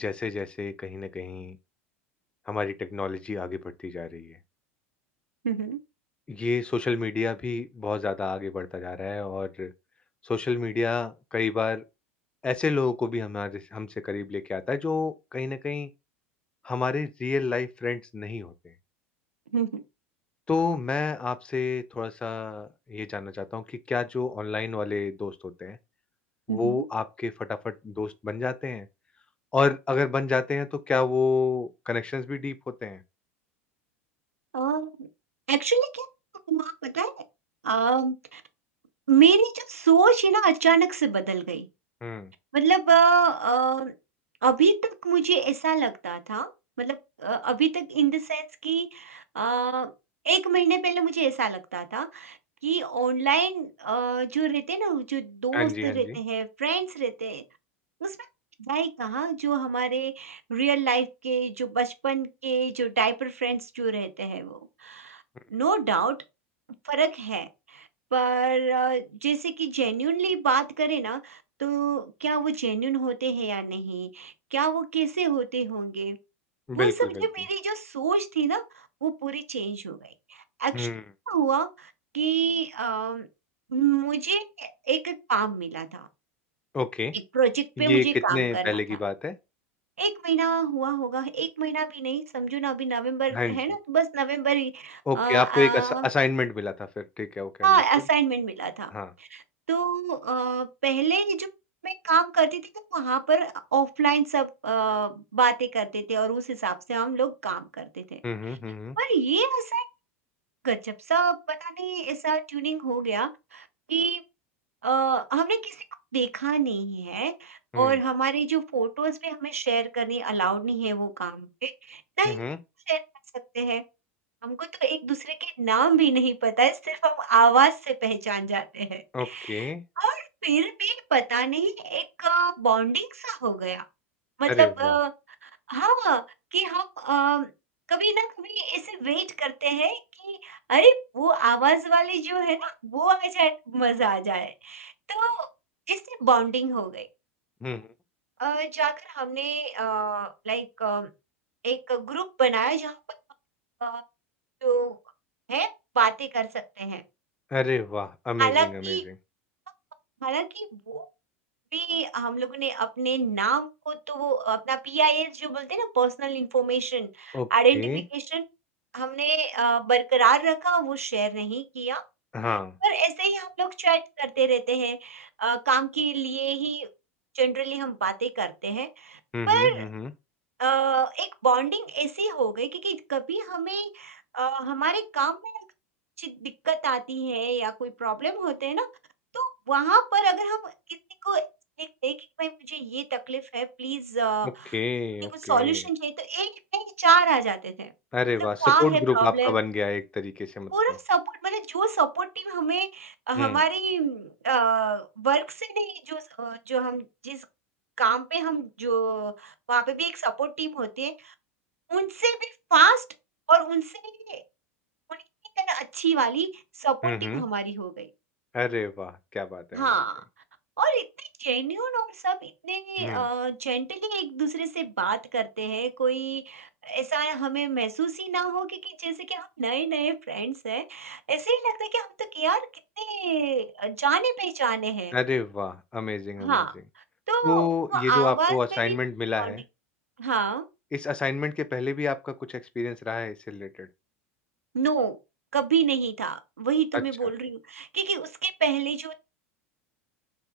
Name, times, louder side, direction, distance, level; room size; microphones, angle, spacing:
voice 1, 0.0-1.6 2.5-4.4 6.3-9.7 10.2-11.8 12.4-15.9 16.6-18.5 20.5-25.8 26.5-28.9 29.5-32.6 32.8-33.0 42.0-42.3 55.5-56.2 76.7-77.3 80.7-81.0 86.7-87.1 87.8-89.4 93.3-93.6 95.1-97.7 98.9-99.1 108.2-109.0 117.7-117.9 122.3-122.6 129.1-129.8 134.5-134.9 147.6-147.9 157.5-159.0 167.3-167.5 167.7-168.0 172.3-172.8 179.3-180.1 194.7-195.8 198.1-200.7 203.4-203.6 217.0-217.4 218.5-220.0 223.0-223.3 235.1-236.6 237.4-239.6 240.9-243.9 246.9-247.0, left 4 dB, 15° left, 0.3 m, -29 dB
voice 2, 5.4-5.8 19.5-19.8 26.5-26.9 34.5-34.9 35.5-36.1 36.5-37.1 37.6-38.4 39.1-41.7 42.5-43.9 44.4-44.7 45.0-46.5 46.8-49.9 50.3-52.4 52.6-57.4 58.0-58.1 58.6-65.2 65.5-66.2 66.9-67.5 67.7-67.8 68.1-76.2 76.8-78.6 79.0-80.1 80.6-80.9 81.3-81.9 82.1-83.3 83.7-86.1 87.3-88.8 90.0-96.1 97.6-98.9 99.2-99.4 99.7-101.5 101.8-102.6 102.9-108.2 109.0-109.8 110.6-114.2 114.8-115.8 116.1-122.4 122.9-123.0 123.5-123.8 124.4-129.7 130.0-133.8 134.4-135.1 135.4-136.2 136.5-137.5 137.9-145.5 145.9-147.1 148.4-151.1 151.6-153.0 153.8-154.0 154.6-155.0 155.5-155.7 156.0-156.5 156.8-157.0 158.4-159.0 160.2-161.1 161.7-168.4 168.9-172.0 172.8-176.9 177.4-179.2 179.5-179.9 180.6-185.6 186.2-188.9 189.3-190.7 191.2-191.5 191.8-194.7 195.5-197.9 198.6-199.6 200.7-207.4 208.0-211.3 211.9-213.0 213.5-213.9 214.3-214.4 215.6-216.5 216.8-218.1 219.7-220.2 220.8-221.0 221.4-232.1 232.3-232.7 233.0-235.1 236.4-236.7 237.3-239.0 239.4-239.6 240.2-240.7 244.7-245.2 245.5-249.2, right 6 dB, 85° right, 0.3 m, -25 dB
3.4 x 2.4 x 2.3 m
figure-of-eight pair, 80°, 7 cm